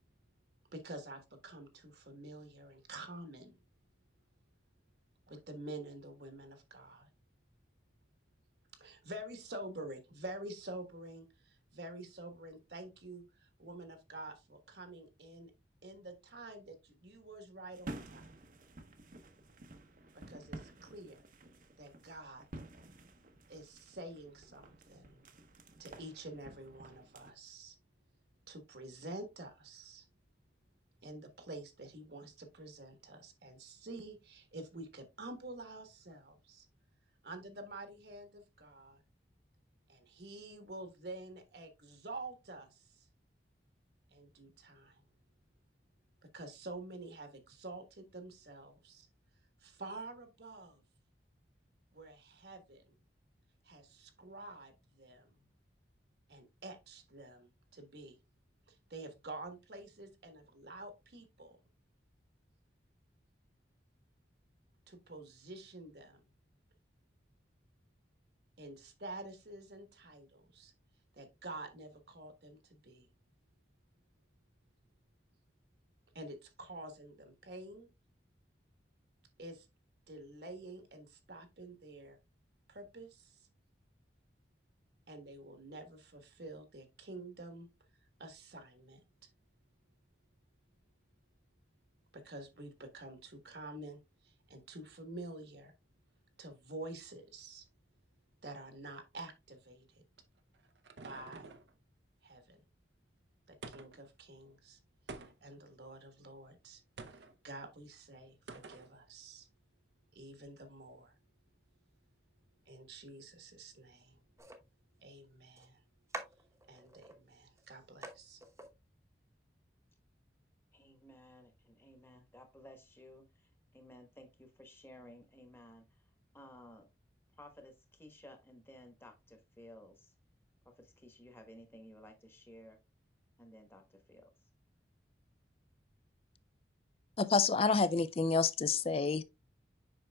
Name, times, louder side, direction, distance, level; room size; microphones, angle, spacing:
voice 1, 0.7-3.5 5.3-7.1 8.8-15.5 15.8-18.3 20.1-21.2 21.8-22.5 23.5-25.2 25.8-27.8 28.5-30.1 31.0-36.7 37.2-39.0 39.9-43.0 44.1-45.0 46.2-49.1 49.6-50.8 51.9-52.9 53.6-55.3 56.3-58.2 58.7-61.6 64.9-66.2 68.6-70.7 71.1-73.1 76.1-77.9 79.4-79.7 80.1-82.2 82.7-83.5 85.1-87.7 88.2-89.0 92.1-95.7 96.4-97.7 98.4-100.0 101.0-101.6 102.2-102.6 103.5-104.8 105.4-106.8 107.1-109.5 110.1-111.1 112.6-114.2 115.0-115.8 116.7-118.4, right 2 dB, 65° right, 1.3 m, -48 dB
sound 1, 17.7-27.3, right 1 dB, 50° right, 0.8 m, -52 dB
sound 2, 100.2-101.7 103.6-104.1 105.1-105.6 107.0-107.4 108.5-108.9, right 3 dB, 80° right, 0.7 m, -49 dB
sound 3, 114.4-114.6 115.6-115.7 116.1-117.2 117.6-117.7 118.0-118.1 118.4-118.7, right 2 dB, 15° right, 0.9 m, -47 dB
voice 2, 120.7-125.8 126.3-126.9 127.4-130.1 130.6-132.8 133.4-134.3, left 1 dB, 15° left, 1.2 m, -56 dB
voice 3, 137.2-139.2, left 4 dB, 35° left, 0.4 m, -29 dB
7.7 x 5.6 x 2.3 m
head